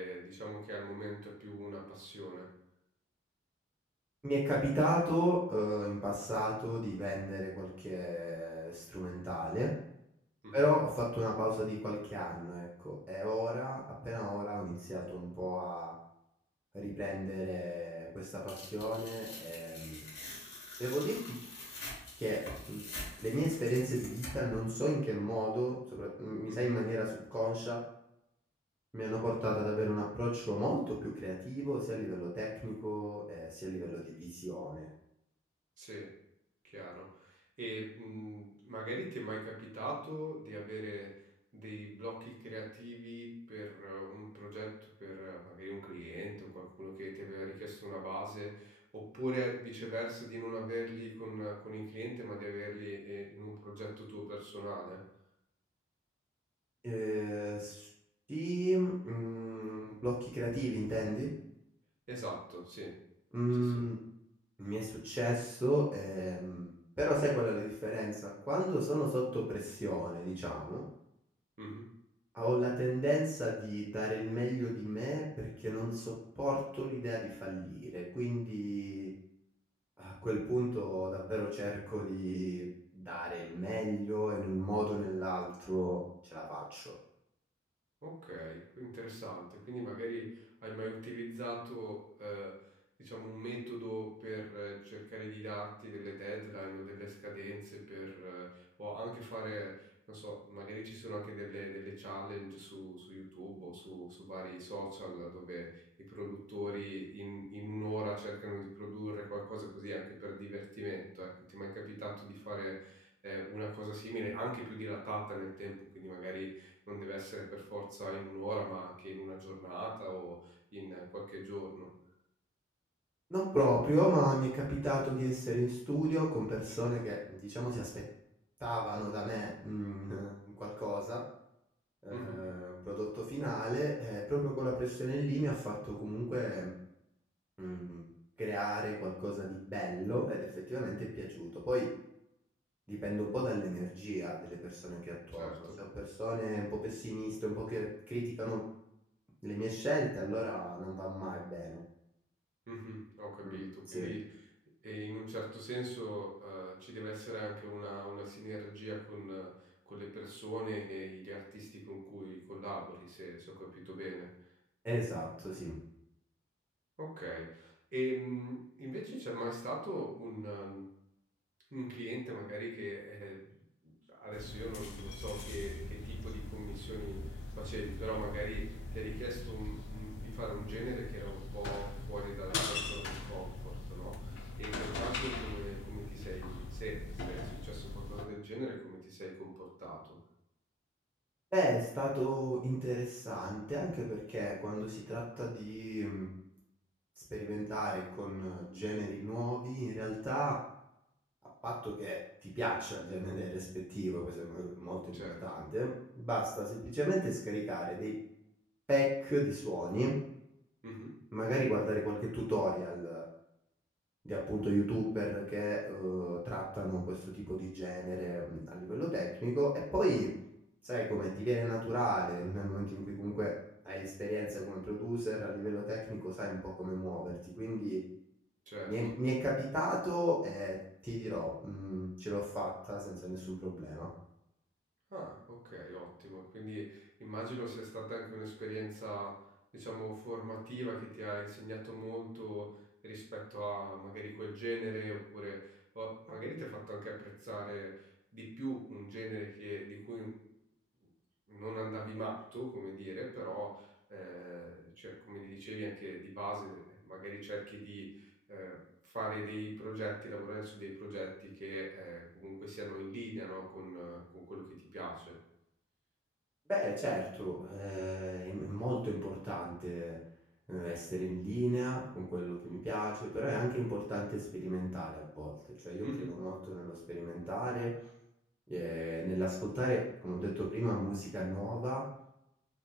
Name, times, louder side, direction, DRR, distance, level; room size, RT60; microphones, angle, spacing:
voice 1, 0.0-2.5 10.4-10.6 26.5-26.7 35.8-36.1 36.7-41.1 41.5-55.0 62.1-62.9 63.6-63.7 71.6-71.9 88.0-92.5 93.0-121.9 132.1-132.4 145.4-145.7 152.7-154.4 154.8-164.3 167.0-170.8 171.7-173.5 173.8-190.0 205.1-205.4 210.8-211.1 228.7-228.9 235.1-239.5 239.7-250.3 251.5-264.7 264.9-265.4 276.0-276.3, right 1 dB, 45° right, -3 dB, 0.7 m, -42 dB
voice 2, 4.2-9.7 10.5-15.9 16.7-20.1 20.8-21.4 22.2-22.8 23.2-27.8 28.9-34.9 56.8-57.9 58.3-61.3 63.3-64.0 64.6-70.8 72.3-79.1 80.0-86.0 86.3-86.9 123.3-128.1 128.6-131.2 132.0-136.7 137.6-138.0 138.4-141.9 142.9-148.6 149.4-151.8 153.4-153.6 153.9-154.1 164.8-165.8 191.5-196.3 197.3-200.6 201.6-208.2 208.9-210.2 211.3-213.3 214.2-220.3 220.8-223.6 223.8-228.0 228.9-234.1 266.7-270.2 270.7-278.1 278.7-282.0, equal, 10° right, -6 dB, 0.5 m, -35 dB
Tearing, 18.5-24.6, left 1 dB, 65° left, 0.9 m, -46 dB
sound 1, 174.3-188.3, left 2 dB, 85° left, 0.3 m, -41 dB
2.8 x 2.4 x 2.2 m, 0.77 s
head